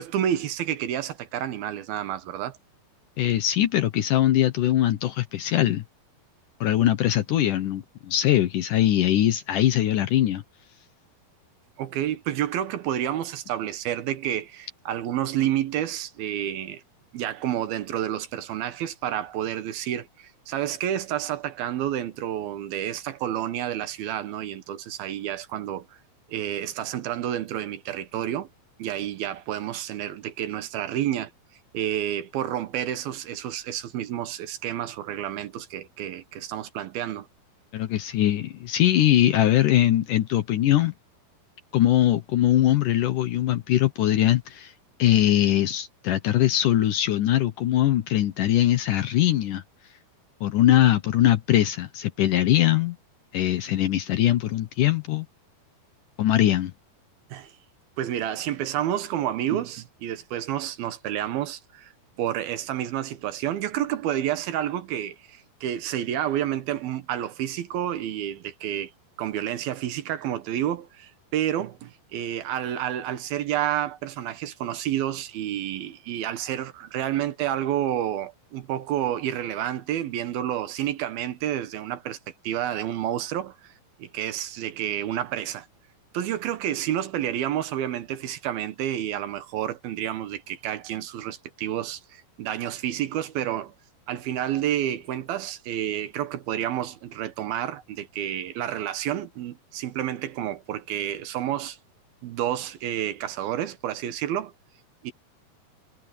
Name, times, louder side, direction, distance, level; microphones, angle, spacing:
voice 1, 0.0-2.6 11.8-16.8 17.1-26.0 26.3-28.5 28.8-31.3 31.7-37.3 57.3-57.5 58.0-61.9 62.2-68.9 69.2-82.2 82.4-83.6 84.0-85.7 86.1-93.7 94.1-101.8 102.2-104.5 105.0-105.1, right 11 dB, 75° right, 3.0 m, -29 dB
voice 2, 3.2-5.8 6.6-10.4 37.7-40.9 41.7-44.7 45.0-49.6 50.4-53.0 53.3-55.3 56.2-56.7, left 13 dB, 70° left, 2.2 m, -21 dB
omnidirectional pair, 4.5 m